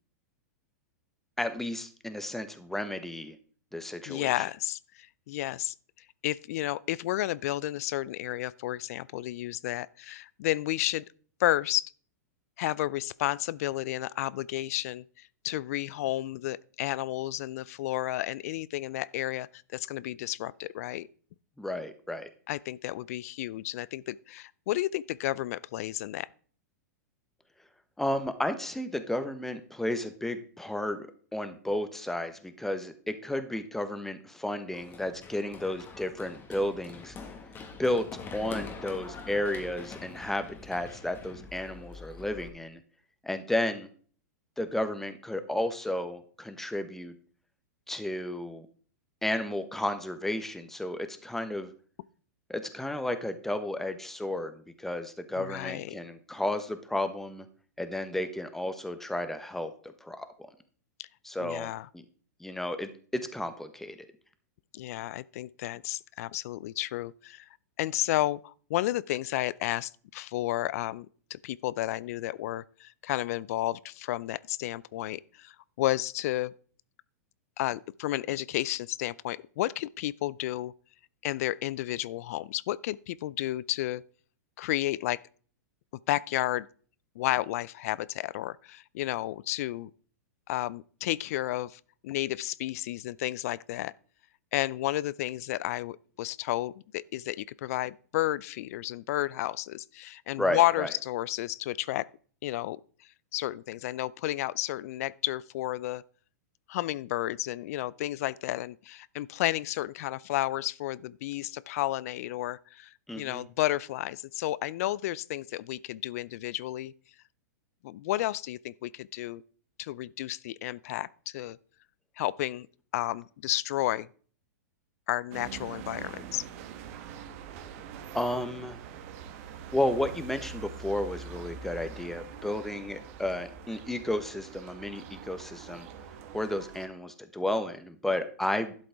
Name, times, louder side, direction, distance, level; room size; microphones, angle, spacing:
voice 1, 1.4-3.4 3.7-4.4 21.6-22.3 28.0-37.1 37.8-42.8 43.2-43.9 44.6-47.1 47.9-48.7 49.2-51.7 52.5-57.4 57.8-59.7 60.0-60.3 61.2-62.0 62.4-64.0 100.4-100.9 113.1-113.4 128.1-128.8 129.7-135.9 136.3-138.7, left 1 dB, 5° left, 1.1 m, -32 dB
voice 2, 4.1-5.7 6.2-11.0 11.4-11.9 12.6-21.1 22.5-26.3 55.4-56.0 61.0-61.1 61.4-61.9 64.7-67.5 67.8-76.5 77.6-80.7 81.2-84.0 84.6-85.2 86.1-86.7 87.2-89.9 90.5-93.9 94.5-102.1 102.4-102.8 103.3-106.0 106.7-116.9 117.8-119.4 119.8-121.6 122.2-122.7 122.9-124.1 125.1-126.4, left 15 dB, 60° left, 0.4 m, -32 dB
Run, 34.7-42.5, left 4 dB, 25° left, 1.6 m, -45 dB
sound 1, 125.3-136.9, right 7 dB, 50° right, 1.4 m, -44 dB
11.5 x 7.7 x 3.5 m
hypercardioid pair, 115°, 9 cm